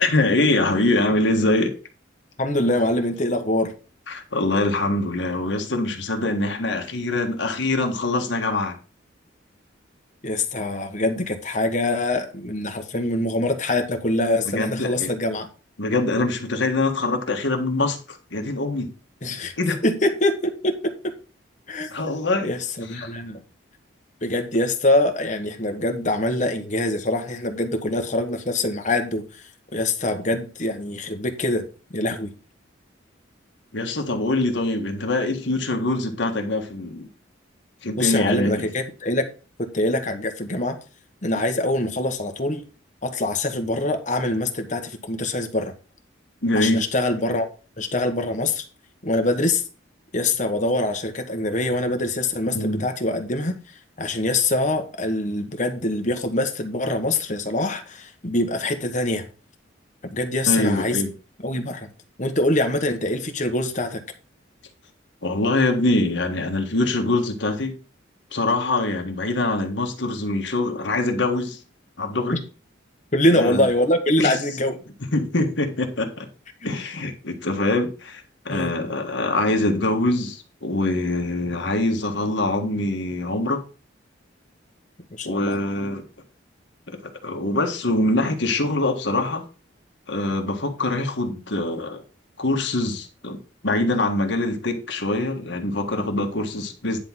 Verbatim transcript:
ايه يا حبيبي، عامل ايه؟ ازيك؟ الحمد لله يا معلم، انت ايه الاخبار؟ والله الحمد لله. ويا اسطى مش مصدق ان احنا اخيرا اخيرا خلصنا جامعه. يا اسطى بجد كانت حاجه من حرفيا من مغامرات حياتنا كلها يا اسطى ان احنا بجد خلصنا الجامعه. بجد انا مش متخيل ان انا اتخرجت اخيرا من ماست، يا دين امي. ايه ده؟ آه والله. يا اسطى لا لا لا. بجد يا اسطى يعني احنا بجد عملنا انجاز يا صراحه ان احنا بجد كلنا اتخرجنا في نفس الميعاد و... ويا اسطى بجد يعني يخرب بيك كده يا لهوي. يا اسطى طب قول لي، طيب انت بقى ايه الفيوتشر جولز بتاعتك بقى في في بص الدنيا يا معلم، انا كده يعني؟ كده كنت قايل لك كنت قايل لك على الج- في الجامعه ان انا عايز اول ما اخلص على طول اطلع اسافر بره اعمل الماستر بتاعتي في الكمبيوتر ساينس بره عشان جميل. اشتغل بره اشتغل بره مصر وانا بدرس يا اسطى، وادور على شركات اجنبيه وانا بدرس يا اسطى الماستر مم. بتاعتي واقدمها. عشان يا اسطى ال- بجد اللي بياخد ماستر بره مصر يا صلاح بيبقى في حته تانية. بجد يا اسطى انا ايوه ايوه. عايز قوي بره. وانت قول لي عامه انت ايه الفيتشر جولز بتاعتك؟ والله يا ابني يعني انا الفيوتشر جولز بتاعتي بصراحه، يعني بعيدا عن الماسترز والشغل، انا عايز اتجوز على الدغري. كلنا والله آه. والله كلنا عايزين الجو. انت فاهم. آه. آه، عايز اتجوز وعايز اطلع امي عمره ما شاء الله. و... وبس. ومن ناحية الشغل بقى بصراحة، آه، بفكر اخد كورسز بعيدا عن مجال التك شوية، يعني بفكر اخد بقى كورسز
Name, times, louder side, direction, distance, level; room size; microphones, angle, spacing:
voice 1, 0.0-1.8 4.1-8.7 14.4-15.1 15.8-18.9 19.6-19.8 21.9-22.5 22.9-23.1 33.7-37.1 37.8-38.7 46.4-46.8 52.5-52.8 60.5-61.1 65.2-67.7 68.3-71.6 72.0-72.4 73.3-73.7 74.2-74.3 75.1-76.3 76.6-83.6 85.2-86.0 86.9-89.4 90.1-92.0 92.4-93.4 93.6-97.0, left 2 dB, 65° left, 1.6 m, -24 dB
voice 2, 2.4-3.7 10.2-15.5 19.2-19.5 19.8-20.9 21.7-22.0 22.4-23.4 24.2-29.4 29.7-31.6 31.9-32.3 38.0-39.3 39.6-40.8 41.2-42.6 43.0-45.7 46.5-47.5 47.8-48.6 49.0-49.6 50.1-53.6 54.0-59.3 60.1-61.0 61.4-61.9 62.2-64.0 72.3-72.4 73.1-74.8 76.6-76.7 78.5-78.7 85.1-85.6, left 1 dB, 40° left, 1.3 m, -24 dB
10.5 x 3.7 x 5.8 m
head